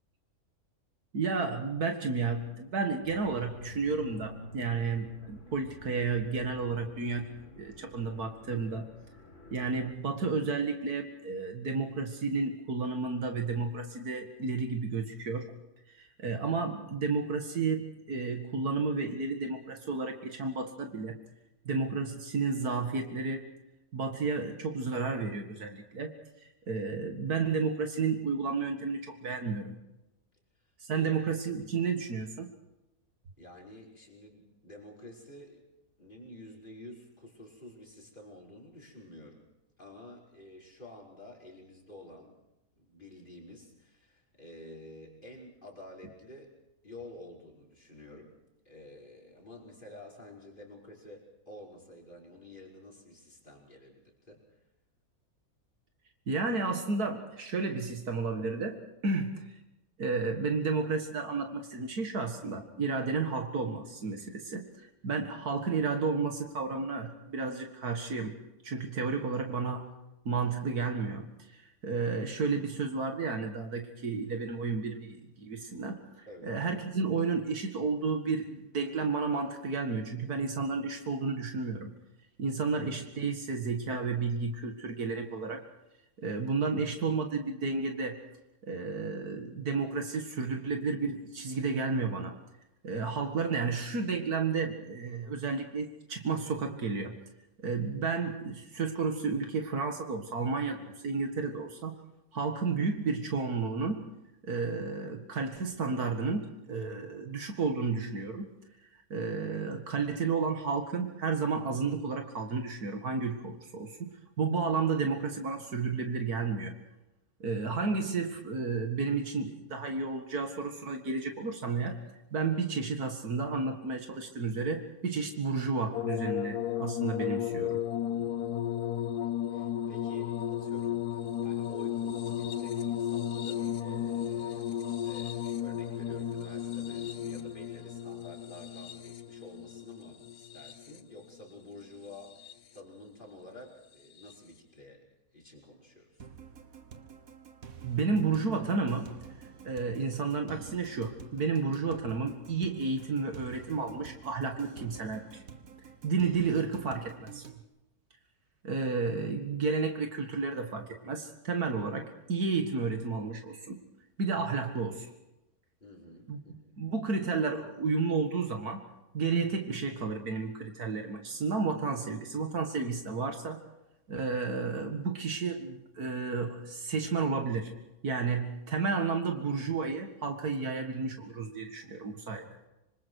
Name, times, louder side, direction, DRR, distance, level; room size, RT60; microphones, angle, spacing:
voice 1, 1.1-7.3 7.6-8.9 9.5-15.5 15.9-21.2 21.7-23.4 23.9-26.1 26.7-29.8 30.8-32.5 56.3-59.5 60.0-64.7 65.0-68.3 68.6-69.9 70.3-76.0 76.4-81.9 82.4-85.7 86.2-88.2 88.6-92.4 92.8-97.2 97.6-102.0 102.3-104.1 104.4-108.5 109.1-114.1 114.4-116.7 117.4-122.0 122.3-127.8 147.8-149.1 149.6-155.4 156.0-157.4 158.6-163.8 164.2-165.1 166.3-166.4 166.8-168.8 169.1-173.6 174.1-177.7 178.0-182.5, right 4 dB, 85° right, 4 dB, 2.4 m, -32 dB
sound 1, 3.0-9.9, equal, 55° left, 3.1 m, -49 dB
voice 2, 30.6-31.2 33.4-35.6 36.0-39.5 39.8-42.3 42.8-46.5 46.8-48.4 48.6-54.6 76.3-76.6 128.1-128.4 129.5-145.0 145.3-146.3 165.8-166.5, left 1 dB, 35° left, -2 dB, 5.6 m, -50 dB
sound 2, 125.9-141.2 142.0-142.8 144.2-144.3, left 11 dB, 85° left, 1.5 m, -34 dB
sound 3, 146.2-157.6, right 7 dB, 65° right, 1.9 m, -49 dB
26.0 x 26.0 x 4.7 m, 0.95 s
omnidirectional pair, 1.6 m